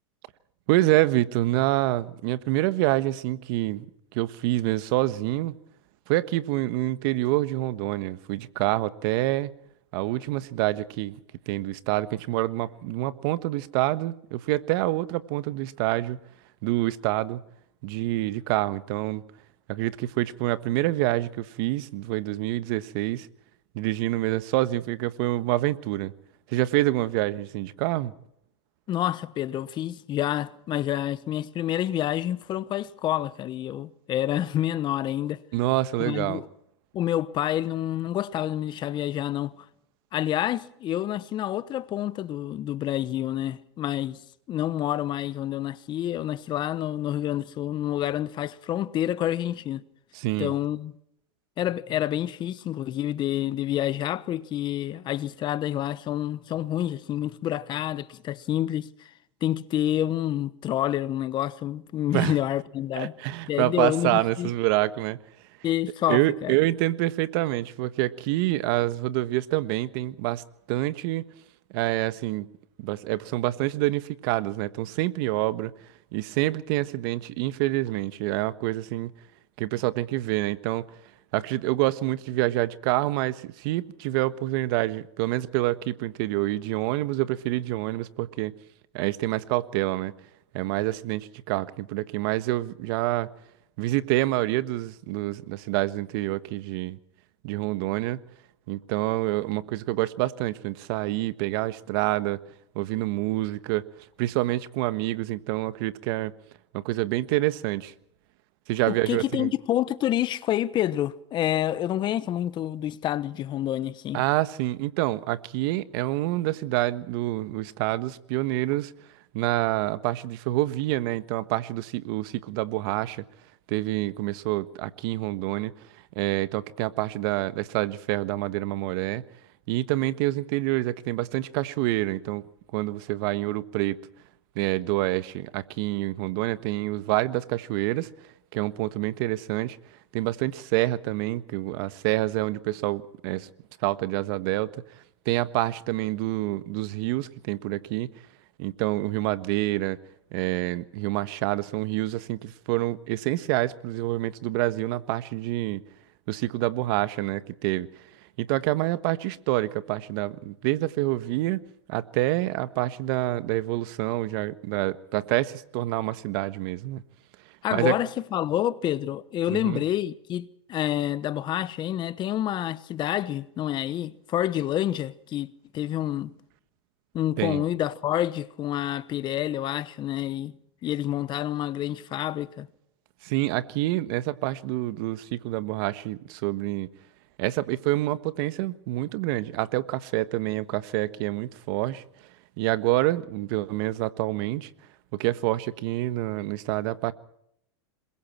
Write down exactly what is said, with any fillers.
Pois é, Vitor, na minha primeira viagem assim que, que eu fiz mesmo sozinho, foi aqui pro, no interior de Rondônia. Fui de carro até a última cidade aqui que tem do estado, que a gente mora numa, numa ponta do estado, eu fui até a outra ponta do estádio do estado de, de carro. Então, acredito que foi tipo a primeira viagem que eu fiz, foi em dois mil e dezesseis, dirigindo mesmo sozinho, foi, foi uma aventura. Você já fez alguma viagem assim de carro? Nossa, Pedro, eu fiz já, mas já as minhas primeiras viagens foram com a escola, cara, e eu era menor ainda. Nossa, Mas legal. o, o meu pai, ele não, não gostava de me deixar viajar, não. Aliás, eu nasci na outra ponta do, do Brasil, né? Mas não moro mais onde eu nasci. Eu nasci lá no, no Rio Grande do Sul, num lugar onde faz fronteira com a Argentina. Sim. Então, era, era bem difícil, inclusive, de, de viajar, porque as estradas lá são, são ruins, assim, muito esburacada, pista simples. Tem que ter um troller, um negócio melhor para andar. E aí Pra de passar ônibus nesses que, buracos, né? que sofre, Eu, eu cara. entendo perfeitamente, porque aqui as rodovias também têm bastante, é, assim, bas- é, são bastante danificadas, né? Estão sempre em obra e sempre tem acidente, infelizmente. É uma coisa assim que o pessoal tem que ver, né? Então, acredito, eu gosto muito de viajar de carro, mas se tiver a oportunidade, pelo menos pela aqui pro interior, ir de ônibus, eu prefiro ir de ônibus porque é, eles têm mais cautela, né? É mais acidente de carro que tem por aqui, mas eu já visitei a maioria dos, dos- das cidades do interior aqui de, de Rondônia, então é uma coisa que eu gosto bastante, por exemplo, de sair, pegar a estrada, ouvindo música, principalmente com amigos, então eu acredito que é uma coisa bem interessante. Você já O que viajou que tem assim? de ponto turístico aí, Pedro? É, eu não conheço muito do estado de Rondônia, assim. Ah, sim. Então, aqui é um das cidades do, dos estados pioneiros na parte de ferrovia, né? Então, a parte do ci- o ciclo da borracha teve começou aqui em Rondônia. É, então, aqui tem a parte da, da estrada de ferro da Madeira Mamoré e também tem os interiores. Aqui tem bastante cachoeira. Então, quando você vai em Ouro Preto, é, do Oeste, aqui em Rondônia tem o Vale das Cachoeiras, que é um ponto bem interessante. Tem bastante serra também, que o- as serras é onde o pessoal é, salta de asa delta. Tem a parte também do, dos rios que tem por aqui. Então, o Rio Madeira, é, Rio Machado são rios assim que foram essenciais para o desenvolvimento do Brasil na parte de, do ciclo da borracha, né, que teve. Então, aqui é mais a parte histórica, a parte da, desde a ferrovia até a parte da, da evolução, já, da, até se tornar uma cidade mesmo, né? Mas é. Agora que falou, Pedro, eu Uhum. lembrei que é, da borracha aí, né? Tem uma cidade, não é aí? Fordlândia, que teve um, um Tem. conluio da Ford com a Pirelli, eu acho, né? E, e eles montaram uma grande fábrica. Sim, aqui nessa parte do, do ciclo da borracha sobre essa e foi uma potência muito grande. Até o café também, o café aqui é muito forte. E agora, pelo menos atualmente, o que é forte aqui no, no estado é a parte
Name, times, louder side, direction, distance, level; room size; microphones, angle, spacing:
voice 1, 0.7-3.8 4.1-5.5 6.1-9.5 9.9-11.1 11.5-16.2 16.6-17.4 17.8-19.2 19.7-23.3 23.7-26.1 26.5-28.1 35.5-36.4 50.1-50.5 62.1-62.3 63.0-65.2 66.1-71.2 71.7-72.5 72.8-75.7 76.1-79.1 79.6-80.8 81.3-88.5 88.9-90.1 90.5-93.3 93.8-97.0 97.4-98.2 98.7-102.4 102.7-103.8 104.2-106.3 106.7-107.9 108.7-109.5 114.1-118.9 119.3-123.2 123.7-125.7 126.1-129.2 129.7-132.4 132.7-134.0 134.5-138.1 138.5-139.8 140.1-143.5 143.8-144.8 145.2-148.1 148.6-150.0 150.3-155.8 156.3-157.9 158.4-161.6 161.9-167.0 167.7-167.9 169.5-169.8 177.4-177.6 183.2-186.9 187.4-192.0 192.6-194.7 195.1-197.1, right 17 dB, 55° right, 1.4 m, -27 dB
voice 2, 28.9-35.4 36.0-36.4 36.9-39.6 40.1-44.2 44.5-49.8 50.4-50.9 51.6-59.1 59.4-63.1 63.5-64.5 65.6-66.5 108.9-114.2 167.6-176.3 177.1-180.5 180.8-182.7, left 12 dB, 30° left, 1.1 m, -28 dB
27.5 x 22.0 x 4.5 m
hypercardioid pair, 120°, 14 cm